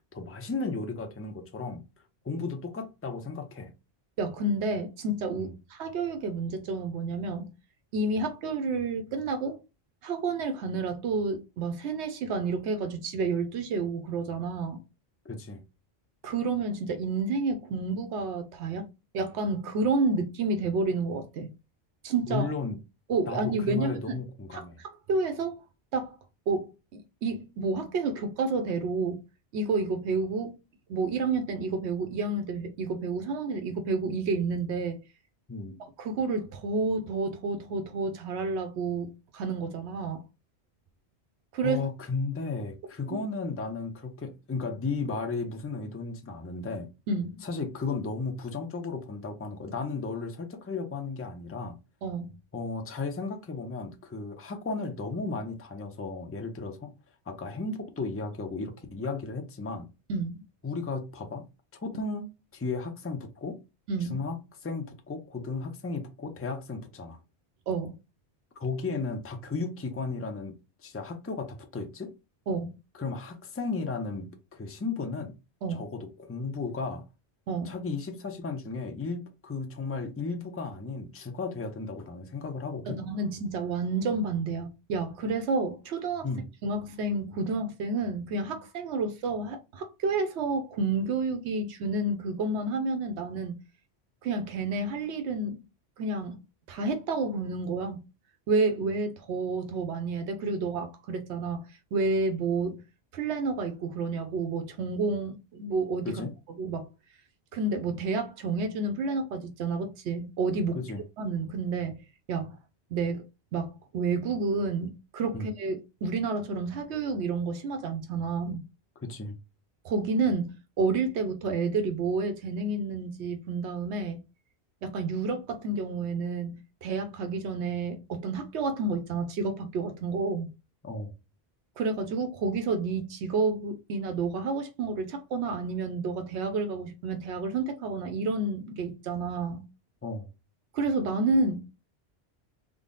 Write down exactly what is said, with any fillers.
더 맛있는 요리가 되는 것처럼 공부도 똑같다고 생각해. 야, 근데 진짜 우, 음, 사교육의 문제점은 뭐냐면 이미 학교를 끝나고 학원을 가느라 또 막 세네 시간 이렇게 해가지고 집에 열두 시에 오고 그러잖아. 그치? 그러면 진짜 인생의 공부가 다야? 약간 그런 느낌이 돼버리는 것 같아. 진짜, 물론 어, 나도 아니, 그 말에 왜냐면은 너무 학, 공감해. 학교에서 딱, 어, 이, 이- 뭐 학교에서 교과서대로 이거, 이거 배우고, 뭐 일 학년 때는 이거 배우고, 이 학년 때 이거 배우고, 삼 학년 때 이거 배우고 이게 있는데, 음, 막 그거를 더, 더, 더, 더, 더 잘하려고 가는 거잖아. 그래서, 어, 근데 그거는 나는 그렇게, 그러니까 네 말이 무슨 의도인지는 아는데 응, 사실 그건 너무 부정적으로 본다고 하는 거야. 나는 너를 설득하려고 하는 게 아니라 어, 어, 잘 생각해보면 그 학원을 너무 많이 다녀서 예를 들어서 아까 행복도 이야기하고 이렇게 이야기를 했지만 응, 우리가 봐봐. 초등 뒤에 학생 붙고 응, 중학생 붙고 고등학생이 붙고 대학생 붙잖아. 어, 거기에는 다 교육기관이라는 진짜 학교가 다 붙어 있지? 어, 그럼 학생이라는 그 신분은 어, 적어도 공부가 어. 자기 이십사 시간 중에 일, 그 정말 일부가 아닌 주가 돼야 된다고 나는 생각을 하거든. 나는 진짜 완전 반대야. 야, 그래서 초등학생, 음, 중학생, 고등학생은 그냥 학생으로서 하- 학교에서 공교육이 주는 그것만 하면은 나는 그냥 걔네 할 일은 그냥 다 했다고 보는 거야. 왜, 왜 더, 더 많이 해야 돼? 그리고 너가 아까 그랬잖아. 왜 뭐 플래너가 있고 그러냐고, 뭐 전공, 뭐 어디 그지? 간다고 막. 근데 뭐 대학 정해주는 플래너까지 있잖아, 그치? 어디 그지? 목표가는. 근데 야, 내 막 외국은 음, 그렇게 우리나라처럼 사교육 이런 거 심하지 않잖아. 그지? 거기는 어릴 때부터 애들이 뭐에 재능 있는지 본 다음에 약간 유럽 같은 경우에는 대학 가기 전에 어떤 학교 같은 거 있잖아. 직업 학교 같은 거. 어, 그래가지고 거기서 네 직업이나 너가 하고 싶은 거를 찾거나 아니면 너가 대학을 가고 싶으면 대학을 선택하거나 이런 게 있잖아. 어. 그래서 나는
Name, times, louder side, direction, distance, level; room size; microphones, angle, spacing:
voice 1, 0.1-1.8 2.2-3.7 5.4-5.5 8.1-8.2 15.2-15.6 22.2-22.8 23.3-24.7 35.5-35.7 41.6-46.9 47.4-51.7 52.5-56.9 57.3-59.9 60.6-61.4 61.7-63.6 64.0-64.4 64.6-67.2 68.6-70.5 70.8-72.1 73.0-75.4 75.7-77.1 77.6-83.0 86.2-86.5 106.0-106.3 110.7-111.0 115.3-115.5 119.0-119.4 130.8-131.1 140.0-140.3, left 4 dB, 20° left, 0.4 m, -34 dB
voice 2, 4.2-7.5 7.9-9.6 10.0-14.8 16.2-18.9 19.1-21.5 22.0-22.5 23.1-24.2 24.5-25.5 25.9-26.2 26.5-29.2 29.5-30.5 30.9-35.0 36.0-40.2 41.5-41.9 43.1-43.2 47.1-47.4 52.0-52.3 60.1-60.4 63.9-64.2 67.7-67.9 72.5-72.8 75.6-75.8 77.5-77.8 82.9-86.3 86.6-93.6 94.2-95.6 96.0-96.4 96.7-98.0 98.5-102.8 103.1-106.2 106.6-106.8 107.5-110.8 111.2-112.0 112.3-112.6 112.9-113.2 113.5-118.6 119.8-124.2 124.8-130.5 131.8-139.6 140.7-141.6, right 3 dB, 90° right, 0.9 m, -30 dB
3.7 x 2.0 x 3.7 m
omnidirectional pair, 1.1 m